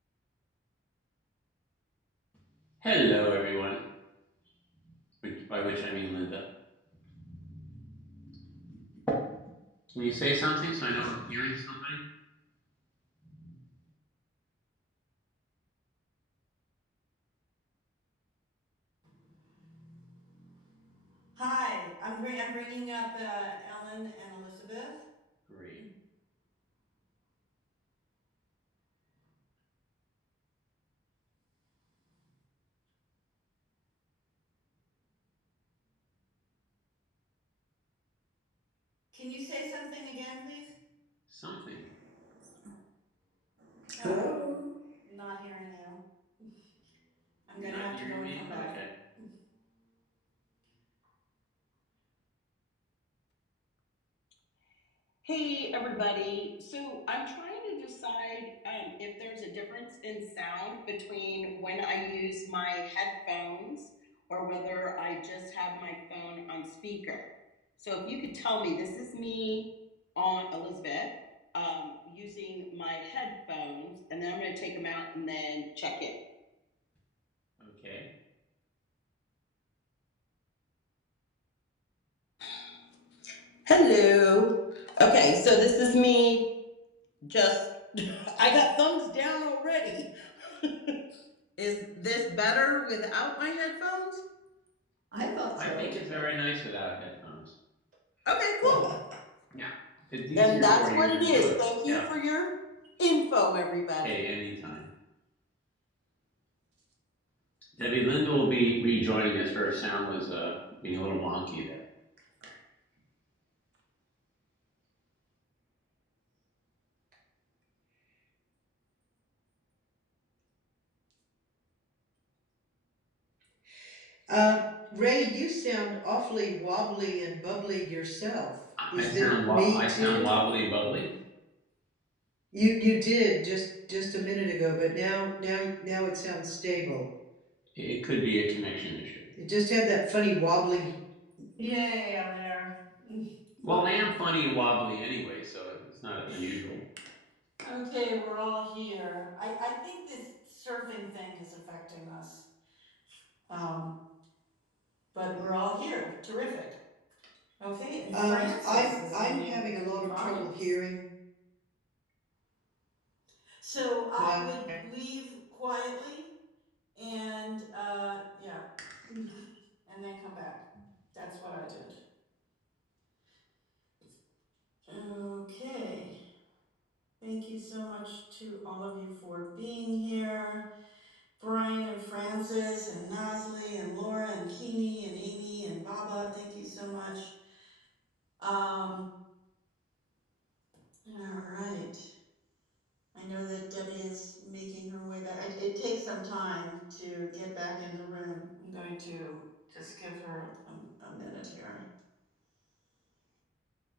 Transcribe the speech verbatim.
Hello, everyone, which, by which I mean Linda. Can you say something so I know I'm hearing somebody? Hi, I'm, bring, I'm bringing up uh, Ellen and Elizabeth. Great. Can you say something again, please? Something. Hello. I'm not hearing you. I'm going to have to go and come back. Okay. Hey, everybody. So I'm trying to decide um, if there's a difference in sound between when I use my headphones or whether I just have my phone on speaker. So if you could tell me, this is me on Elizabeth um, using my headphones, and then I'm going to take them out and then check in. Okay. Hello. Okay, so this is me just, I got thumbs down already. Is this better without my headphones? I thought so. I think it's very nice without headphones. Okay, cool. Yeah. And that's what it is. Thank you yeah. for your info, everybody. Hey, anytime. Debbie, Linda will be rejoining us. Her sound was uh, being a little wonky there. Uh, Ray, you sound awfully wobbly and bubbly yourself. Is I sound, wo- me I sound wobbly and bubbly? You you did just just a minute ago, but now now now it sounds stable. It could be a connection issue. It just had that funny wobbly. Yeah, there. Well, I am funny and wobbly anyway, so it's not unusual. Okay, we're all here. I, I think this surfing thing is affecting us. Um, but we're all here. Terrific. Okay, and um, Francis I'm, is I'm having a lot of audience. trouble hearing. So I My, would leave quietly and uh, yeah, and then come back. That's what I did. Okay. Thank you so much to all of you for being here. Brian and Francis and Nasli and Laura and Kini and Amy and Baba, thank you so much. Um, all right. I know that Debbie is making her way back. It, it takes some time to get back in the room. I'm going to just give her a, a minute here.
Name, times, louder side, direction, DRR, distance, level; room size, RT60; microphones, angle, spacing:
voice 1, 2.8-3.8 5.5-6.4 7.3-7.6 8.1-8.2 8.5-8.8 9.1-9.2 9.9-12.0 13.4-13.5 25.5-25.8 41.3-41.9 47.5-48.8 77.6-78.0 95.6-97.4 99.5-99.7 100.1-101.5 101.9-102.0 104.0-104.9 107.8-110.5 110.8-111.8 128.8-131.1 137.8-139.2 143.6-146.8, right 1 dB, 10° left, -6 dB, 0.5 m, -31 dB
voice 2, 19.7-20.3 20.8-24.9 25.7-25.9 39.1-40.7 44.0-44.4 45.1-46.0 47.5-48.7 49.2-49.3 141.6-142.7 143.0-143.3 143.6-143.8 146.2-146.6 147.6-150.2 150.5-152.4 153.1-153.2 153.5-153.9 155.1-156.7 157.6-160.4 163.5-166.3 167.0-168.6 169.1-169.6 169.9-170.5 171.1-172.0 174.9-176.3 177.2-187.8 188.4-189.1 191.0-192.1 193.1-199.4 199.7-201.8, equal, 25° right, -8 dB, 1.2 m, -38 dB
voice 3, 41.7-42.8 43.6-44.7 95.1-96.3 112.4-112.6 168.8-168.9, right 1 dB, 70° right, -2 dB, 0.6 m, -37 dB
voice 4, 55.2-63.8 64.3-67.2 67.8-69.6 70.2-71.1 71.5-76.1 82.4-82.8 83.2-86.4 87.3-87.6 87.9-91.2 91.6-94.2 98.3-98.9 100.4-102.5 103.0-104.2, left 2 dB, 65° left, 2 dB, 0.4 m, -29 dB
voice 5, 123.6-124.6 124.9-128.5 128.9-130.3 132.5-137.0 139.4-140.9 158.1-161.0 164.2-164.4, right 1 dB, 45° right, -5 dB, 0.9 m, -29 dB
2.5 x 2.1 x 3.4 m, 0.92 s
head